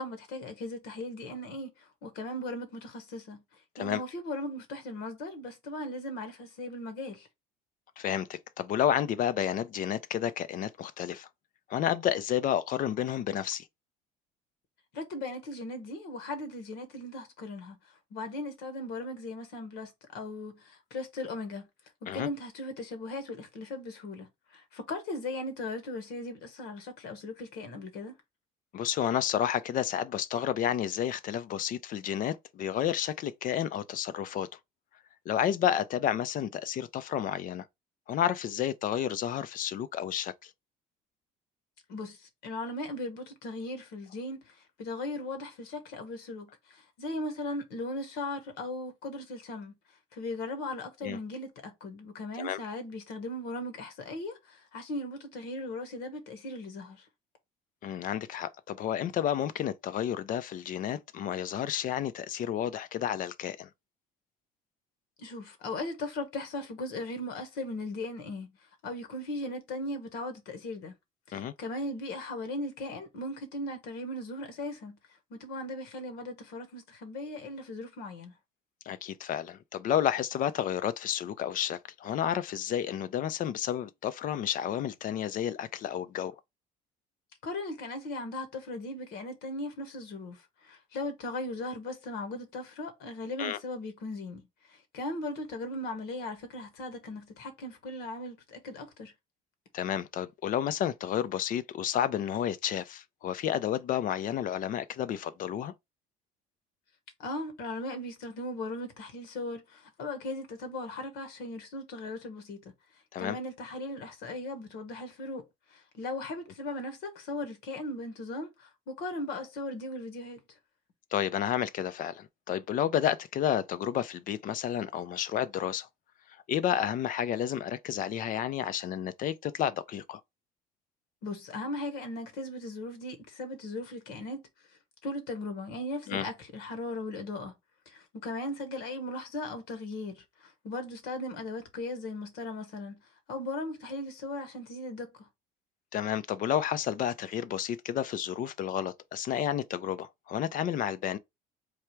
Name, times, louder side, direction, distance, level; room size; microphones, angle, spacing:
voice 1, 0.0-3.4 3.8-7.3 14.9-21.7 22.0-28.1 41.9-49.7 50.1-57.0 65.2-68.5 68.8-71.0 71.3-75.0 75.3-78.3 87.4-99.1 107.2-112.7 113.2-115.4 115.7-120.4 131.2-134.4 135.0-137.5 137.9-143.0 143.3-145.3, left 2 dB, 75° left, 1.3 m, -38 dB
voice 2, 8.0-11.3 11.7-13.7 22.1-22.3 28.7-34.5 35.3-37.7 38.1-40.5 51.0-51.2 52.4-52.6 57.8-63.7 71.3-71.5 78.9-86.4 93.4-93.6 99.7-105.7 113.1-113.4 121.1-125.9 126.5-130.2 136.1-136.2 145.9-151.2, left 10 dB, 50° left, 0.5 m, -31 dB
3.3 x 2.4 x 4.4 m
supercardioid pair, 95°, 17 cm